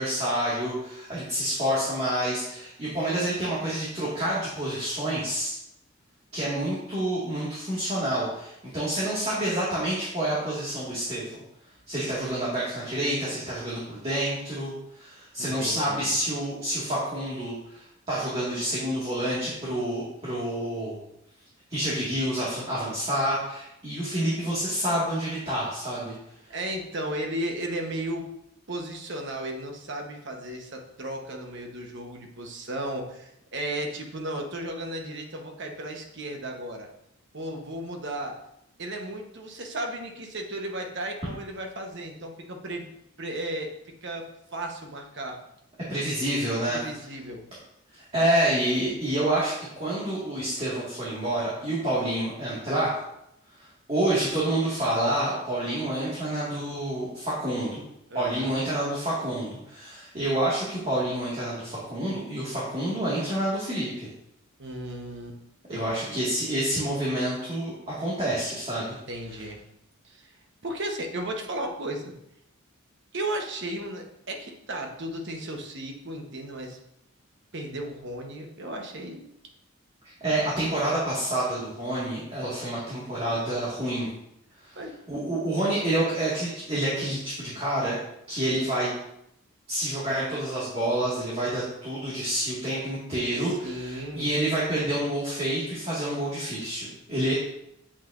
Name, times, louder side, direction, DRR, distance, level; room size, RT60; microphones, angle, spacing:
voice 1, 0.0-5.6 6.3-11.4 11.9-14.7 15.0-20.9 21.7-26.1 45.9-46.8 48.1-52.9 53.9-57.8 58.1-64.1 65.7-69.0 80.2-84.1 84.6-84.7 85.1-88.0 88.3-88.9 89.7-97.3, right 1 dB, 25° right, -8 dB, 1.9 m, -28 dB
voice 2, 15.4-16.2 26.5-28.2 28.7-36.9 37.3-38.3 38.8-42.9 43.2-43.7 44.0-44.2 44.5-45.4 46.7-47.4 58.1-58.5 64.6-65.4 65.7-66.3 69.1-69.6 70.0-70.3 70.6-72.1 73.1-76.8 77.5-79.2 84.8-84.9 93.3-94.3, right 1 dB, 55° right, 2 dB, 1.1 m, -35 dB
8.6 x 7.4 x 2.6 m, 0.80 s
head